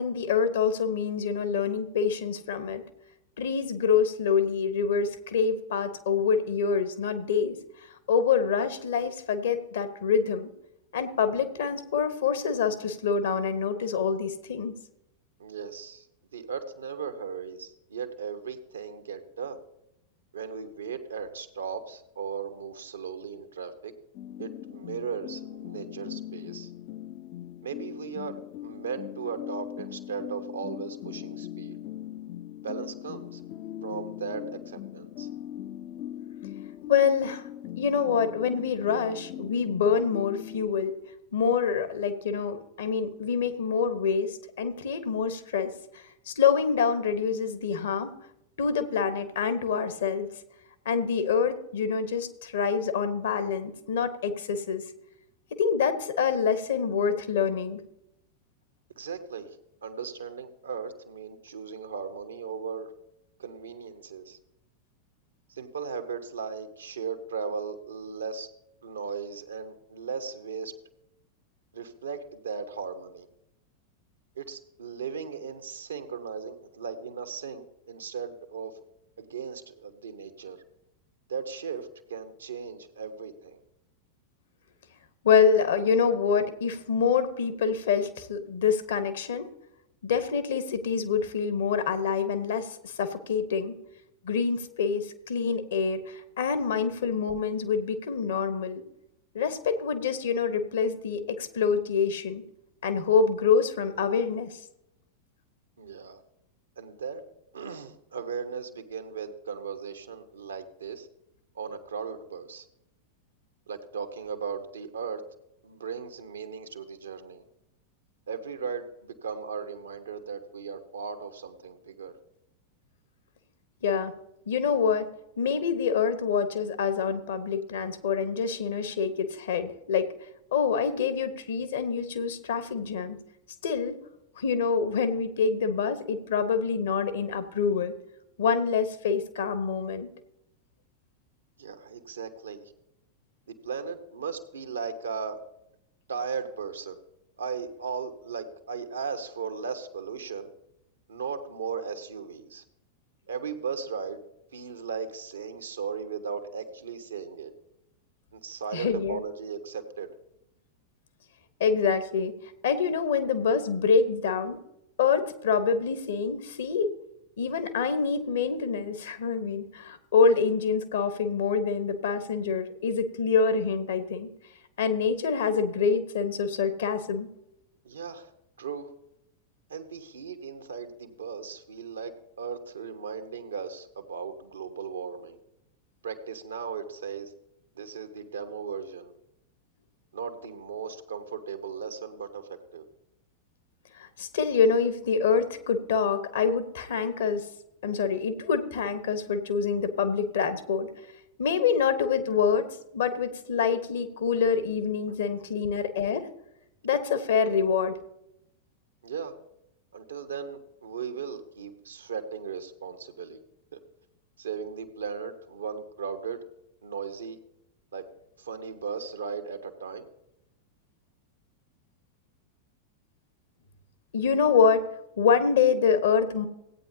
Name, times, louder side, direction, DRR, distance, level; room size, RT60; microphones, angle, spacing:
voice 1, 0.0-2.8 3.4-7.6 8.1-10.5 10.9-14.8 36.9-37.5 37.8-40.9 41.3-48.2 48.6-50.3 50.8-54.8 55.6-57.8 85.2-89.5 90.0-93.7 94.2-98.8 99.3-102.4 102.8-104.5 123.8-124.1 124.5-125.1 125.4-130.1 130.5-133.2 133.6-134.0 134.4-137.9 138.4-140.1 158.7-159.2 161.6-162.3 162.6-164.6 165.0-166.9 167.4-174.3 174.8-177.3 194.0-197.5 197.8-200.9 201.4-202.7 202.9-206.3 206.8-207.9 224.1-224.8 225.2-226.5, left 6 dB, 60° left, 10 dB, 1.2 m, -26 dB
voice 2, 15.4-16.1 16.3-19.6 20.3-23.9 24.4-26.7 27.6-31.8 32.6-33.4 33.8-35.3 59.0-59.6 59.8-62.9 63.4-64.4 65.5-68.5 68.8-70.7 71.7-73.3 74.3-78.8 79.2-80.6 81.3-83.6 105.8-106.2 106.8-107.2 107.5-111.1 111.5-112.7 113.7-115.2 115.6-117.4 118.3-122.1 141.6-142.7 143.5-145.4 146.1-147.0 147.4-150.5 151.1-152.6 153.3-154.2 154.5-157.5 158.3-160.1 177.8-178.3 178.6-178.9 179.7-185.4 186.0-187.3 187.7-189.1 190.1-192.9 209.0-209.4 209.9-213.4 213.7-213.8 214.4-216.4 216.8-217.4 217.9-218.1 218.4-220.1, right 6 dB, 70° right, 7 dB, 1.2 m, -37 dB
sound 1, 24.1-40.7, left 12 dB, 40° left, 0.6 m, -40 dB
16.5 x 9.0 x 2.8 m, 0.81 s
figure-of-eight pair, 90°, 0 cm